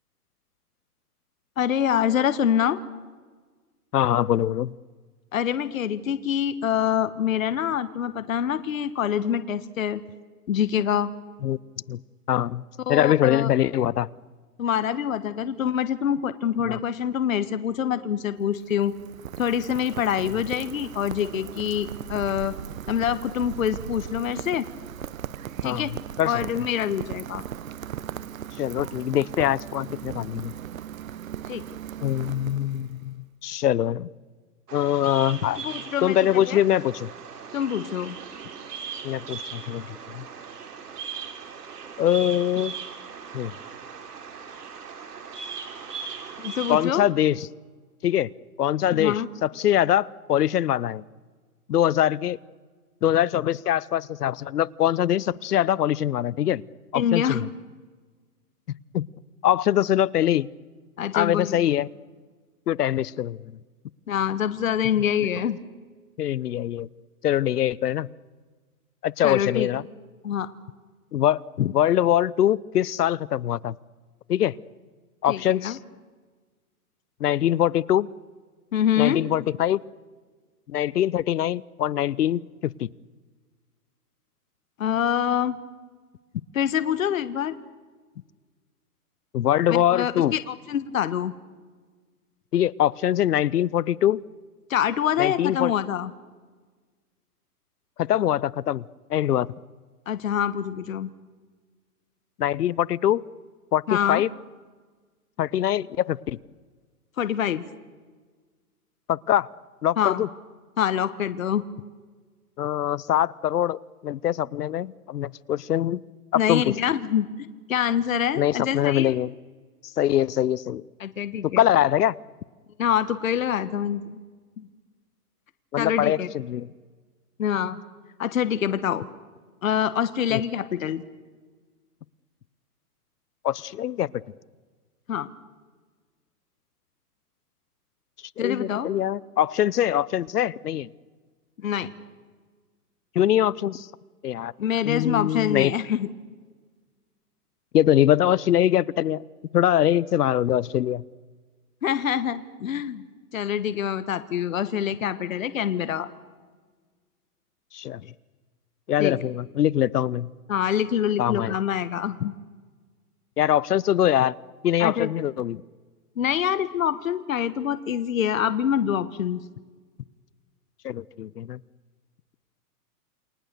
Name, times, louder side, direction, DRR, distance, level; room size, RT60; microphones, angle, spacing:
voice 1, 1.6-2.8 5.3-10.0 10.5-11.1 12.9-13.5 14.6-18.9 19.4-22.5 22.9-24.7 25.6-25.9 26.3-27.4 31.5-31.6 35.5-36.6 37.5-38.2 46.4-47.0 48.9-49.3 56.9-57.4 61.0-61.6 64.1-65.6 69.2-69.7 70.2-70.5 75.3-75.8 78.7-79.2 84.8-85.6 86.5-87.6 89.7-91.3 94.7-96.1 100.1-101.1 103.9-104.2 107.2-107.6 110.0-110.2 110.8-111.6 116.3-119.1 121.0-121.6 122.8-124.2 124.6-124.7 125.8-126.3 127.4-127.8 128.2-129.1 129.6-131.0 135.1-135.3 138.4-138.9 141.6-141.9 144.6-146.1 151.8-153.0 153.3-156.1 159.0-159.1 160.5-162.3 164.8-165.1 166.2-169.4, left 9 dB, 60° left, 12 dB, 1.3 m, -25 dB
voice 2, 3.9-4.7 11.4-11.6 11.9-12.0 12.3-12.6 12.9-14.1 16.7-16.8 25.6-26.3 28.6-30.5 32.0-34.1 34.7-35.6 36.0-37.1 39.0-40.2 42.0-42.7 43.3-43.5 46.7-47.5 48.0-48.3 48.6-51.0 51.7-52.4 53.0-56.6 56.9-57.5 58.9-59.1 59.4-60.5 61.1-61.9 62.7-63.4 66.2-66.9 67.2-68.1 69.0-69.8 71.1-73.7 74.3-74.5 75.2-75.8 77.2-78.1 79.0-79.8 80.7-82.9 89.3-90.3 92.5-94.2 95.2-95.7 98.0-99.5 102.4-103.2 103.7-104.3 105.4-106.4 109.1-109.5 109.8-110.3 112.6-116.0 116.5-116.6 118.4-119.3 120.0-120.8 121.6-122.2 125.7-126.7 130.3-130.4 133.4-134.1 138.4-140.9 143.1-143.9 144.2-144.5 144.8-145.7 147.7-149.2 149.5-151.0 157.7-158.0 158.9-160.3 161.2-161.5 163.4-164.3 164.6-165.6 170.8-171.6, left 11 dB, 85° left, 22 dB, 0.8 m, -23 dB
Rain, 18.3-33.1, right 10 dB, 60° right, 0.9 m, -38 dB
Bird vocalization bird call bird song, 34.7-46.9, right 6 dB, 80° right, 4.5 m, -39 dB
28.5 x 22.5 x 6.8 m, 1.4 s
hypercardioid pair, 180°, 46 cm